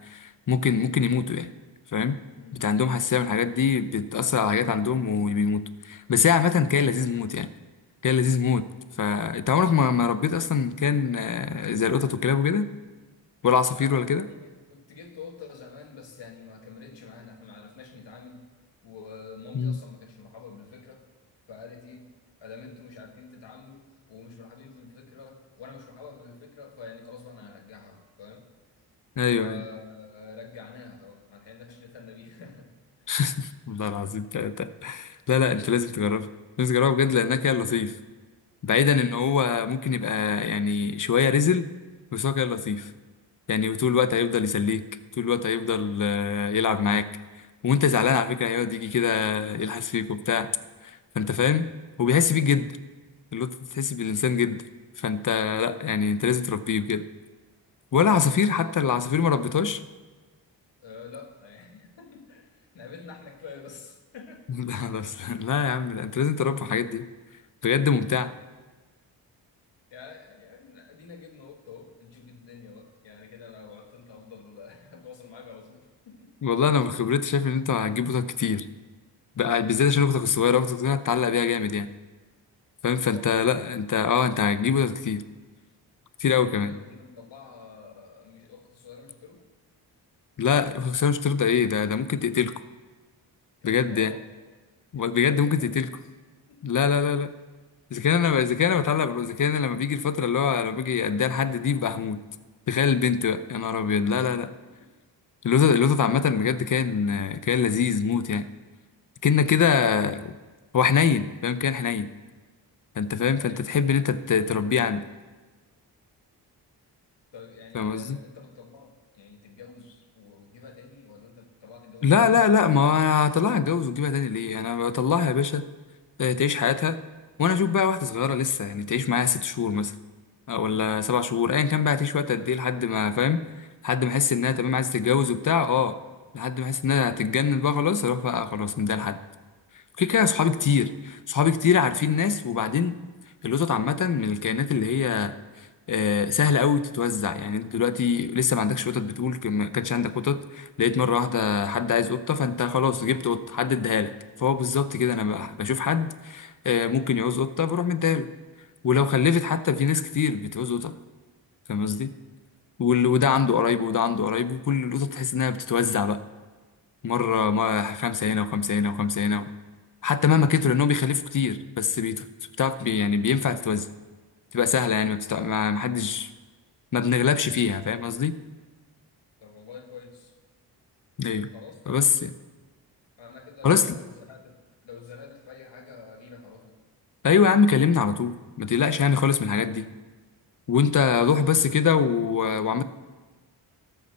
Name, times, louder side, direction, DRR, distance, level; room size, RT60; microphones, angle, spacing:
voice 1, 0.1-1.5 1.9-2.1 2.5-7.5 8.0-8.6 9.0-12.7 13.4-14.3 19.5-19.8 29.2-29.6 33.1-36.3 36.6-37.9 38.6-41.7 42.1-42.9 43.5-44.8 45.2-47.1 47.6-50.5 51.1-51.7 52.0-52.7 53.3-54.6 55.0-57.0 57.9-59.8 64.6-67.1 67.6-68.4 76.4-78.7 79.4-81.9 82.8-85.2 86.2-86.7 90.4-92.5 93.6-94.1 94.9-95.9 96.6-97.3 97.9-102.2 102.7-104.5 105.4-108.5 109.2-110.2 110.7-112.1 113.0-115.0 117.7-118.2 122.0-125.7 126.2-127.0 127.4-129.9 130.5-136.0 136.3-139.2 140.0-143.0 143.4-145.3 145.9-154.1 154.4-158.3 158.8-161.0 161.7-162.1 162.8-166.2 167.0-169.5 170.0-172.2 172.6-173.9 174.5-176.3 176.9-178.3 181.2-181.5 181.9-182.3 183.6-183.8 187.2-189.9 190.7-192.8, left 7 dB, 45° left, 14 dB, 0.7 m, -23 dB
voice 2, 13.7-18.5 18.8-21.1 21.5-22.1 22.4-28.5 29.4-32.7 33.0-33.1 45.8-46.0 51.2-51.5 58.2-59.1 60.8-64.5 69.9-76.4 82.9-83.3 86.2-89.5 93.6-94.2 94.9-96.0 96.5-96.8 104.6-104.9 113.3-113.7 117.3-122.7 134.2-135.0 140.0-140.7 161.8-162.1 179.4-180.4 181.5-182.1 183.2-186.7 191.0-191.7, left 5 dB, 75° left, 4 dB, 1.7 m, -46 dB
13.5 x 5.9 x 6.8 m, 1.3 s
cardioid pair, 55°, 44 cm